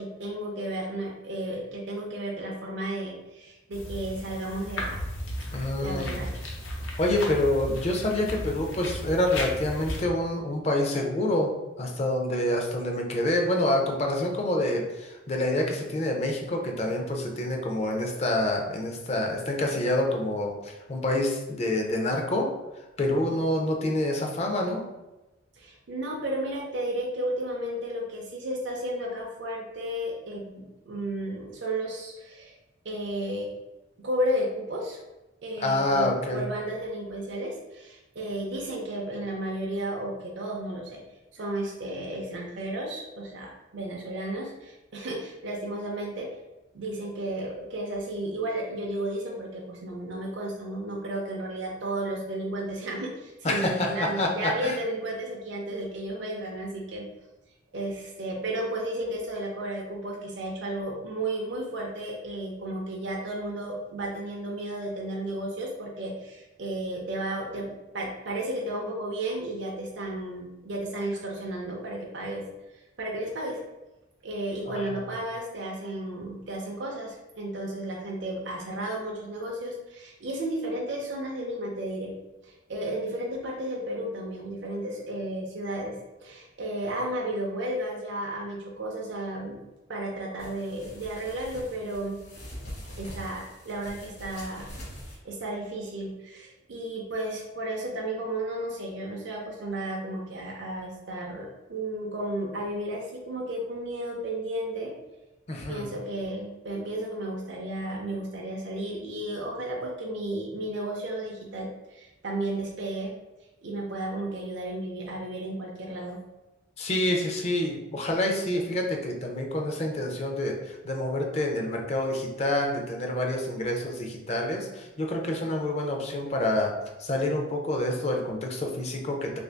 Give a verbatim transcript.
tengo que ver, no, eh, que tengo que ver la forma de, de que salgamos de acá. Ah. La verdad. Oye, pero yo sabía que Perú pues era relativamente un, un país seguro hasta donde, hasta donde me quedé. Bueno, a comparación como de, de la idea que se tiene de México, que también pues se tiene como en esta, en esta, está encasillado como un país de, de narco. Perú no, no tiene esa fama, ¿no? No, pero mira, te diré que últimamente lo que sí se está haciendo acá fuerte eh, mm, son los eh, cobro de cupos eh, Ah, ok. por, por bandas delincuenciales. Eh, dicen que en la mayoría, o que todos, no lo sé, son este, extranjeros, o sea, venezolanos, lastimosamente. Dicen que, que es así. Igual yo digo dicen porque pues no, no me consta, no, no creo que en realidad todos los delincuentes sean, sean venezolanos. Ya había delincuentes aquí antes de que ellos vengan, así que este, pero pues dicen que esto de la cobra de cupos que se ha hecho algo muy muy fuerte, eh, como que ya todo el mundo va teniendo miedo de tener negocios porque eh, te va, te pa- parece que te va un poco bien y ya te están, ya te están extorsionando para que pagues, para que les pagues. Eh, y cuando no Órale. pagas te hacen, te hacen cosas. Entonces la gente ha cerrado muchos negocios y es en diferentes zonas de Lima, te diré. Eh, en diferentes partes del Perú también, en diferentes eh, ciudades. Eh, han habido huelgas, ya han hecho cosas ah, para tratar de, de arreglarlo, pero está, la verdad que está, está difícil. Y pues por eso también como no, no sé, yo no estoy acostumbrada como que a, a estar, mm, con, a vivir así como que con miedo pendiente. Ujú. Pienso que, pe- pienso que me gustaría, me gustaría salir y ojalá pues que mi, mi negocio digital también despegue y me pueda como que ayudar en vivir, a vivir en cualquier lado. Sí, sí, sí, ojalá y sí, fíjate que también con esa intención de, de moverte en el mercado digital, de tener varios ingresos digitales, yo creo que es una muy buena opción para salir un poco de esto del contexto físico que te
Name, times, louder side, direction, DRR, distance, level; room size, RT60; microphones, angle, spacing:
voice 1, 0.0-5.0 5.5-6.3 23.2-23.3 25.6-32.5 32.8-33.5 34.0-35.0 35.4-41.0 41.3-46.3 46.7-57.1 57.7-72.5 73.0-73.6 74.2-82.1 82.4-89.6 89.9-92.2 93.0-94.7 95.0-104.9 105.7-113.1 113.6-116.2, right 1 dB, 65° right, -2 dB, 0.5 m, -33 dB
sound 1, 3.7-10.0, left 1 dB, 85° left, 0.7 m, -35 dB
voice 2, 5.5-6.1 7.0-11.5 11.8-22.5 23.0-24.8 35.6-36.4 53.4-54.3 54.6-54.8 74.7-74.8 105.5-105.9 116.8-126.7 127.0-129.4, left 1 dB, 35° left, 1 dB, 0.5 m, -27 dB
sound 2, 90.4-95.2, equal, 60° left, 1.2 m, -43 dB
3.0 x 2.6 x 3.3 m, 1.0 s
head